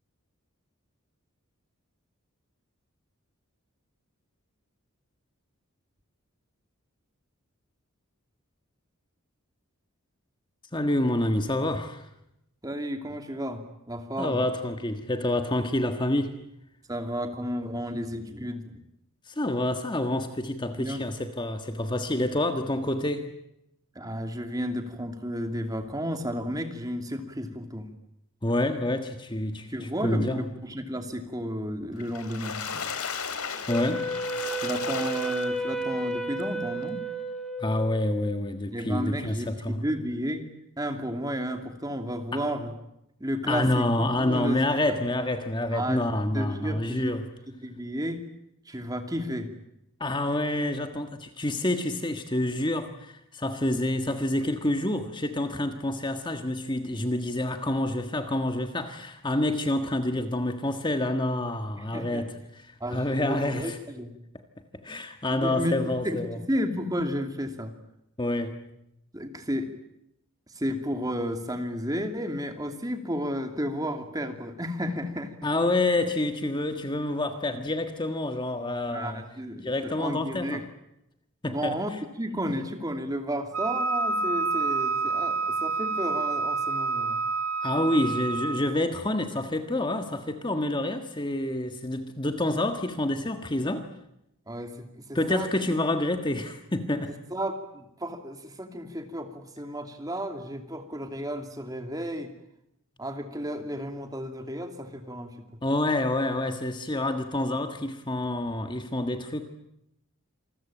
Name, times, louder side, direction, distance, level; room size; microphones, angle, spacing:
voice 1, 10.7-12.1 14.2-16.4 19.3-23.3 28.4-30.5 33.7-34.1 37.6-39.8 42.3-42.4 43.5-47.3 50.0-62.3 62.7-63.8 64.7-66.4 68.2-68.7 75.4-79.2 79.6-80.6 81.4-82.0 82.6-82.7 87.6-93.9 95.1-97.2 105.6-109.5, left 1 dB, 20° left, 1.5 m, -28 dB
voice 2, 12.6-14.4 16.9-18.8 20.8-21.0 23.9-27.9 29.7-32.6 34.6-37.0 38.7-40.4 40.8-42.7 43.2-44.6 45.7-46.1 46.3-47.2 47.6-48.2 48.7-49.5 61.8-62.3 62.8-64.2 65.3-66.2 66.5-67.7 69.1-69.7 70.5-75.4 78.9-80.6 81.5-81.9 82.2-87.2 94.5-95.5 97.3-102.3 103.0-105.5, equal, 15° right, 2.7 m, -32 dB
Water / Splash splatter, 32.0-35.8 36.4-36.5 36.8-36.9, left 6 dB, 90° left, 2.8 m, -35 dB
Wind instrument woodwind instrument, 33.7-38.0, right 2 dB, ahead, 3.1 m, -32 dB
Wind instrument woodwind instrument 2, 83.5-88.7, right 4 dB, 90° right, 3.1 m, -28 dB
27.5 x 21.0 x 8.9 m
head